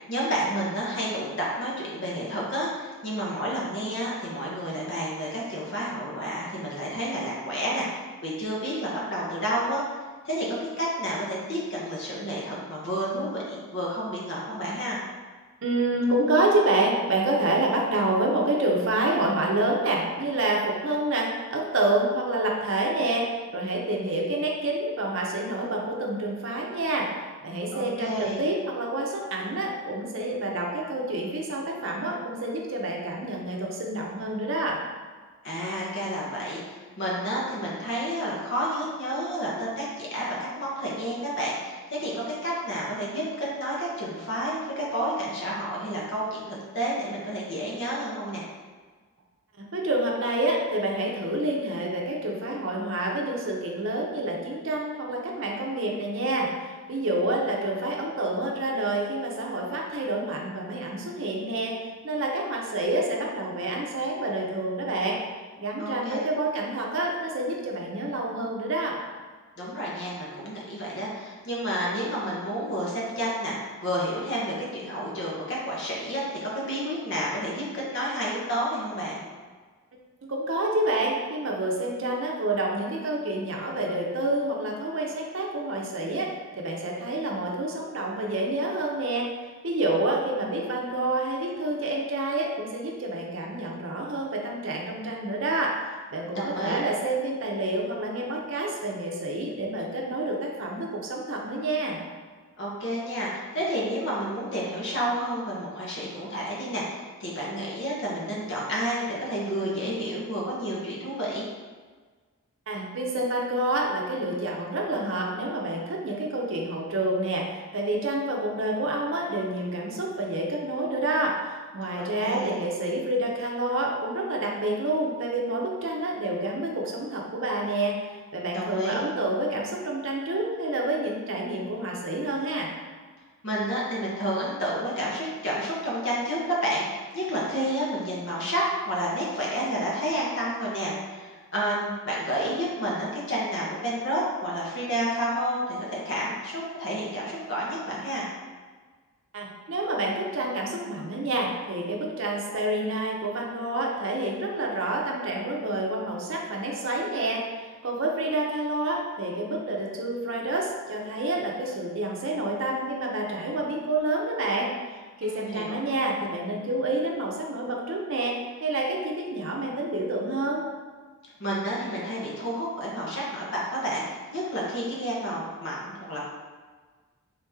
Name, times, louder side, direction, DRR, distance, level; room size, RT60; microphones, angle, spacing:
voice 1, 0.1-9.8 10.2-15.0 27.7-28.4 35.4-48.5 65.8-66.2 69.6-79.2 96.3-96.8 102.6-111.4 122.0-122.6 128.5-129.1 133.4-148.3 165.2-165.8 171.4-176.2, equal, 55° left, -4 dB, 1.0 m, -30 dB
voice 2, 15.6-27.1 27.4-34.8 49.6-61.8 62.0-65.2 65.6-69.0 80.3-89.3 89.6-95.7 96.1-102.0 112.7-128.0 128.3-132.7 149.3-168.4 168.6-170.6, right 2 dB, 60° right, -1 dB, 0.6 m, -28 dB
3.7 x 2.9 x 3.5 m, 1.4 s
head